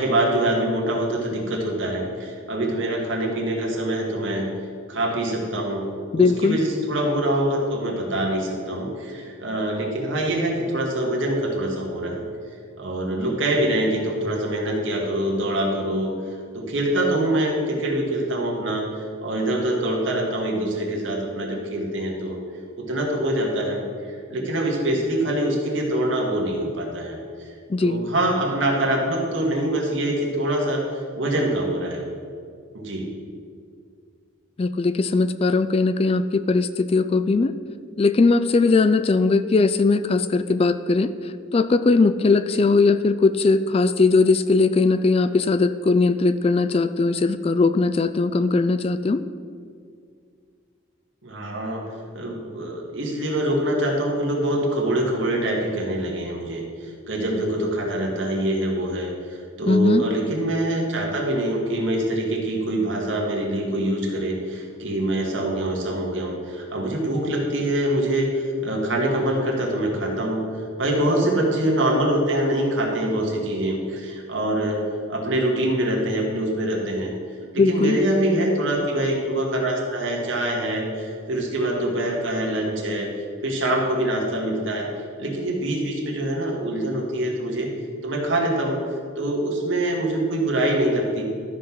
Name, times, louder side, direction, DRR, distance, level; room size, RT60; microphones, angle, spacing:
voice 1, 0.0-4.4 4.9-5.8 6.2-12.2 12.8-16.1 16.5-22.4 22.8-27.2 27.5-30.8 31.2-32.1 32.7-33.1 51.2-51.8 52.1-70.4 70.8-74.8 75.1-77.1 77.5-83.1 83.4-84.9 85.2-87.7 88.0-88.8 89.2-91.2, right 1 dB, 65° right, -1 dB, 2.2 m, -24 dB
voice 2, 6.1-6.6 27.7-28.1 34.6-37.5 38.0-41.1 41.5-49.2 59.7-60.0 77.6-78.0, left 3 dB, 30° left, 12 dB, 0.3 m, -19 dB
13.0 x 5.9 x 6.2 m, 2.2 s
head